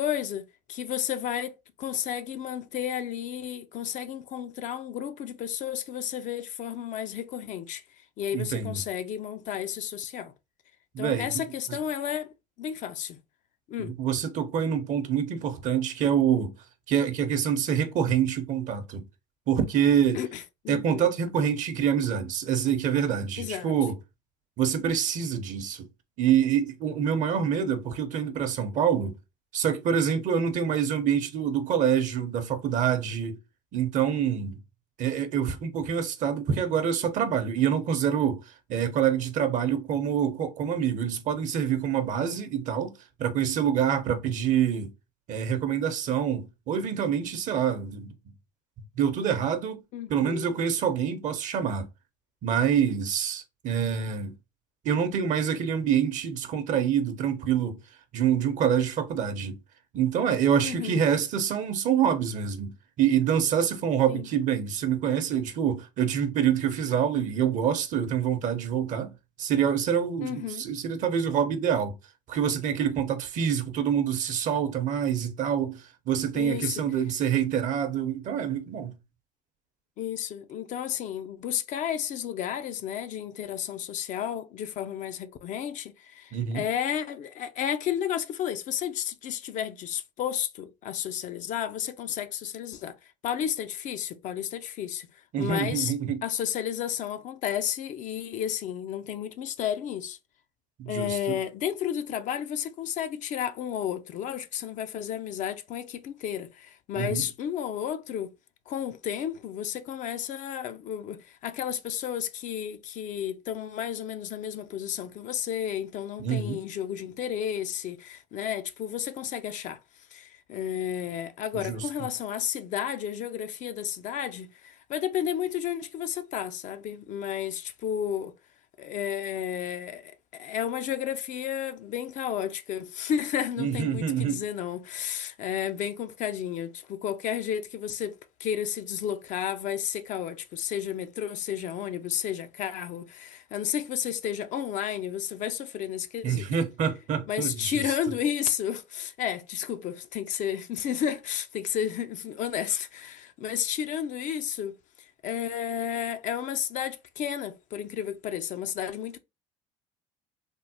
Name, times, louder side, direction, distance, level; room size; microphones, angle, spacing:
voice 1, 0.0-7.8 8.2-10.3 11.0-13.2 13.7-13.9 20.1-21.1 23.4-23.7 49.9-50.5 60.6-61.0 64.1-64.3 70.2-70.6 76.3-76.8 80.0-93.0 93.2-95.1 95.4-95.9 96.2-100.2 100.9-108.3 108.7-119.8 120.1-128.3 128.8-146.5 147.3-159.2, left 9 dB, 55° left, 0.4 m, -32 dB
voice 2, 8.3-8.8 10.9-11.4 13.8-16.5 16.9-19.0 19.5-20.2 20.7-24.0 24.6-25.9 26.2-29.2 29.5-33.4 33.7-34.6 35.0-42.9 43.2-44.9 45.3-48.1 49.0-49.8 50.1-51.9 52.4-54.3 54.8-57.8 58.1-59.5 59.9-69.1 69.4-71.9 72.3-79.0 86.3-86.6 95.3-96.2 100.8-101.2 107.0-107.3 116.2-116.6 121.5-121.8 133.6-134.4 146.2-147.8, right 8 dB, 55° right, 0.7 m, -26 dB
3.3 x 2.0 x 2.7 m
supercardioid pair, 75°, 15 cm